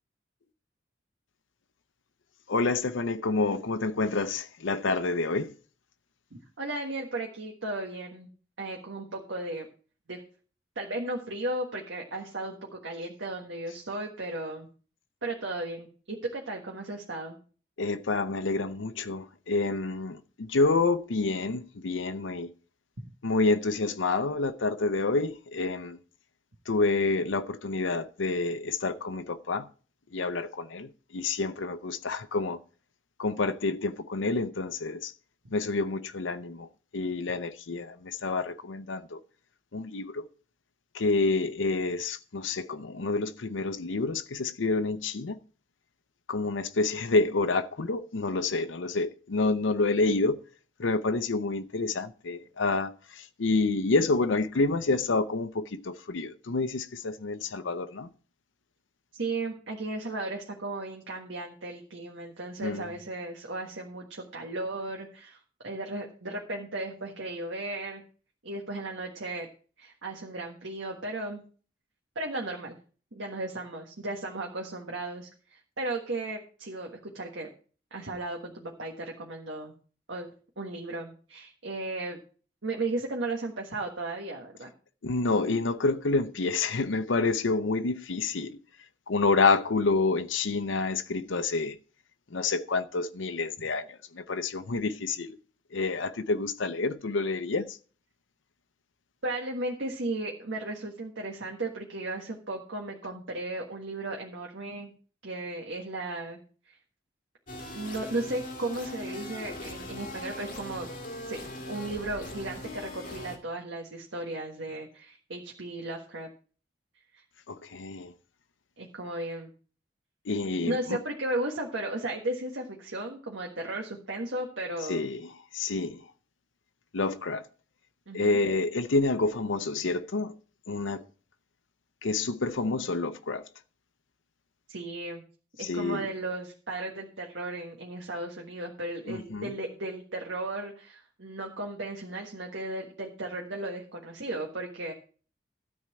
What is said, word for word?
Hola Stephanie, ¿cómo, cómo te encuentras la tarde de hoy? Hola Daniel, por aquí todo bien, eh, con un poco de, de, tal vez no frío porque ha estado un poco caliente donde yo estoy, pero, pero todo bien. ¿Y tú qué tal? ¿Cómo has estado? Epa, me alegra mucho. Em, yo bien, bien, muy, muy entusiasmado la tarde de hoy. Em, tuve la oportunidad de estar con mi papá y hablar con él y siempre me gusta como compartir tiempo con él, entonces me subió mucho el ánimo y la energía. Me estaba recomendando un libro que es, no sé, como uno de los primeros libros que se escribieron en China, como una especie de oráculo, no lo sé, no lo sé, no, no lo he leído, pero me pareció muy interesante. Ah, y, y eso, bueno, el clima sí ha estado como un poquito frío. Tú me dices que estás en El Salvador, ¿no? Sí, aquí en El Salvador está como bien cambiante el clima, entonces a Mm, veces o hace mucho calor, eh, de, re- de repente después quiere llover y después en la noche hace un gran frío, pero Pero es lo normal. Ya nos estamos, ya estamos acostumbrados. Pero que sigo escuchar que has hablado con tu papá y te recomendó o- un libro. Eh, me, me dijiste que no lo has empezado todavía, ¿verdad? no, y no creo que lo empiece, me pareció muy difícil. Un oráculo en China escrito hace no sé cuántos miles de años, me pareció muy difícil. Eh, ¿a ti te gusta leer? ¿Tú lo leerías? Probablemente sí me resulta interesante porque yo hace poco me compré un libro enorme que es la, no, no sé cómo se dice en, en español, pero es como sí, un libro gigante que recopila todas las historias de H P. Lovecraft. Ok. Es como bien. Y No sé mm, por qué me gusta, pero, o sea, es de ciencia ficción, como de terror, suspenso, pero. sí, sí, Lovecraft. Ujú. Eh, él tiene algo famoso, ¿cierto? Una que es súper famoso, Lovecraft. Sí, es como de Sí. los padres del terror en, en Estados Unidos, pero el, el- Ujú. del, del terror no convencional, sino que del, del terror de lo desconocido, porque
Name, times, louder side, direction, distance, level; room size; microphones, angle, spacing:
voice 1, 2.5-5.5 17.8-22.5 23.2-26.0 26.7-29.7 30.1-32.6 33.2-35.1 35.5-36.7 36.9-39.2 39.7-40.2 40.9-45.4 46.3-50.4 50.8-58.1 62.6-62.8 85.0-88.6 89.1-91.8 92.3-95.4 95.7-97.6 117.5-118.1 120.3-121.0 124.9-125.2 125.5-126.0 126.9-127.4 128.1-130.3 130.7-131.0 132.0-133.4 135.6-136.1 139.1-139.5, left 3 dB, 85° left, 0.7 m, -28 dB
voice 2, 6.6-8.3 8.6-9.7 10.1-10.2 10.7-12.6 12.8-14.7 15.2-17.4 59.1-68.0 68.4-69.5 69.8-71.4 72.1-72.8 73.1-77.5 77.9-79.7 80.1-80.3 80.6-82.2 82.6-84.7 99.2-104.9 105.2-106.4 106.7-106.8 107.7-110.9 111.2-111.4 111.7-116.3 118.8-119.5 120.6-125.1 128.1-128.4 134.7-135.2 135.6-144.9, right 2 dB, 90° right, 1.6 m, -35 dB
sound 1, 107.5-113.4, left 1 dB, 45° left, 2.0 m, -40 dB
13.0 x 4.4 x 8.5 m
head